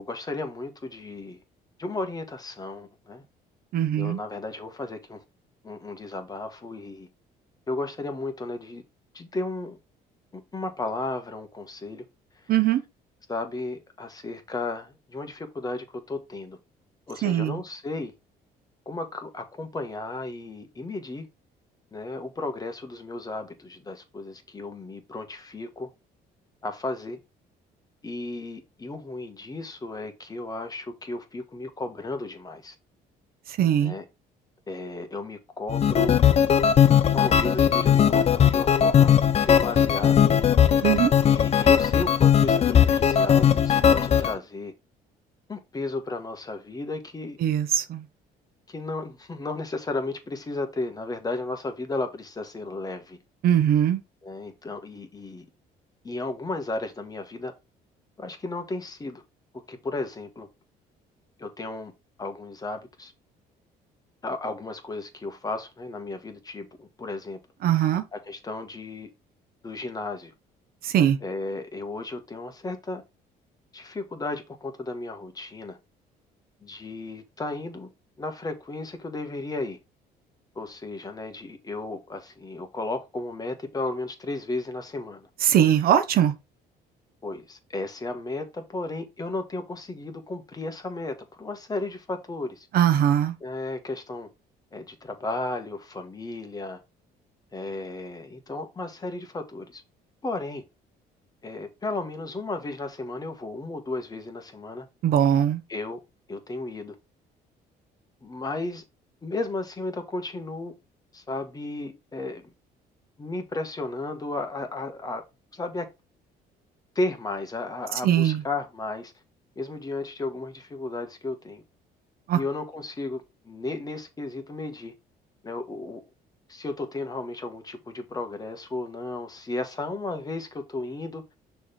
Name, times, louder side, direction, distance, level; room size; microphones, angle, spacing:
voice 1, 0.0-1.4 1.8-3.2 3.9-5.2 5.6-7.1 7.7-8.8 9.1-9.8 10.3-12.0 13.3-16.6 17.1-18.1 18.8-21.3 21.9-25.9 26.6-27.2 28.0-32.7 33.8-34.0 34.7-36.2 37.1-39.1 39.4-40.3 41.2-44.7 45.5-47.4 48.7-53.2 54.2-55.4 56.0-57.5 58.2-59.2 59.7-60.5 61.4-61.9 62.2-63.1 64.2-67.4 68.1-69.1 69.6-70.3 71.2-73.0 73.7-75.8 76.6-77.9 78.2-79.8 80.5-85.3 87.2-92.7 93.4-94.3 94.7-96.8 97.5-99.8 100.2-100.6 101.4-104.9 105.7-106.0 106.3-106.9 108.2-108.8 109.2-110.7 111.1-112.4 113.2-115.2 115.5-115.9 116.9-119.1 119.5-121.6 122.3-124.9 125.4-126.0 126.5-131.2, left 2 dB, 20° left, 1.5 m, -34 dB
voice 2, 3.7-4.2 12.5-12.8 17.2-17.6 33.6-33.9 40.8-41.1 47.4-48.0 53.4-54.0 67.6-68.0 70.8-71.2 85.4-86.3 92.7-93.3 105.0-105.6 118.0-118.4 122.3-122.4, right 10 dB, 60° right, 0.9 m, -21 dB
sound 1, 35.7-44.3, left 8 dB, 40° left, 0.6 m, -19 dB
6.3 x 3.4 x 5.8 m
cardioid pair, 110°, 17 cm